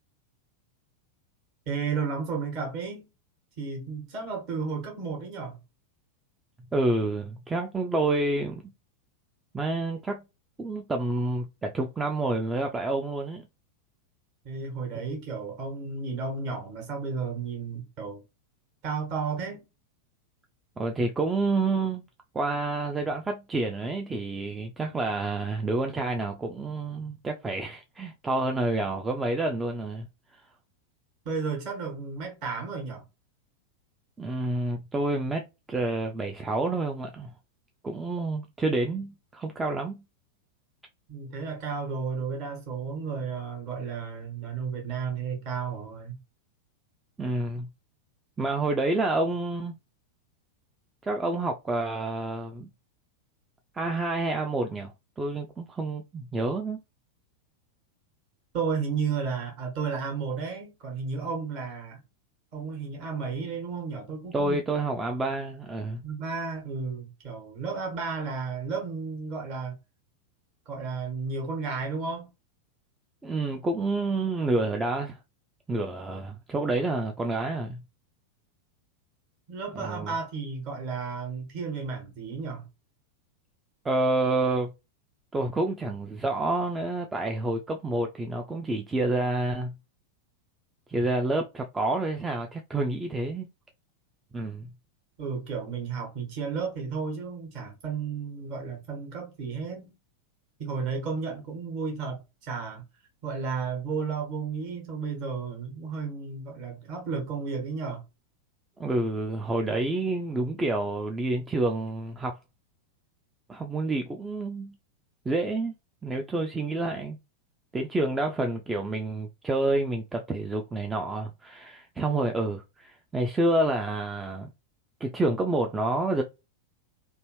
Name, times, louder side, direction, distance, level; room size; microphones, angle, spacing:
voice 1, 1.7-3.1 3.6-5.6 14.4-18.2 18.8-19.6 31.2-33.0 41.1-46.2 58.5-62.0 62.5-64.6 66.0-69.8 70.7-72.3 79.5-82.7 95.2-99.9 100.6-102.8 103.2-108.0, right 5 dB, 40° right, 1.3 m, -33 dB
voice 2, 6.7-8.6 9.5-10.2 10.6-13.5 20.8-22.0 22.3-30.1 34.2-37.3 37.8-40.0 47.2-47.7 48.4-49.7 51.0-52.7 53.7-56.8 64.3-66.0 73.2-75.2 75.7-77.8 79.8-80.1 83.8-84.7 85.3-89.7 90.9-93.5 94.3-94.7 108.8-112.4 113.5-114.7 115.3-115.7 116.0-117.2 117.7-124.5 125.0-126.2, right 2 dB, 15° right, 0.4 m, -28 dB
3.0 x 2.6 x 3.0 m
figure-of-eight pair, 90°, 0 cm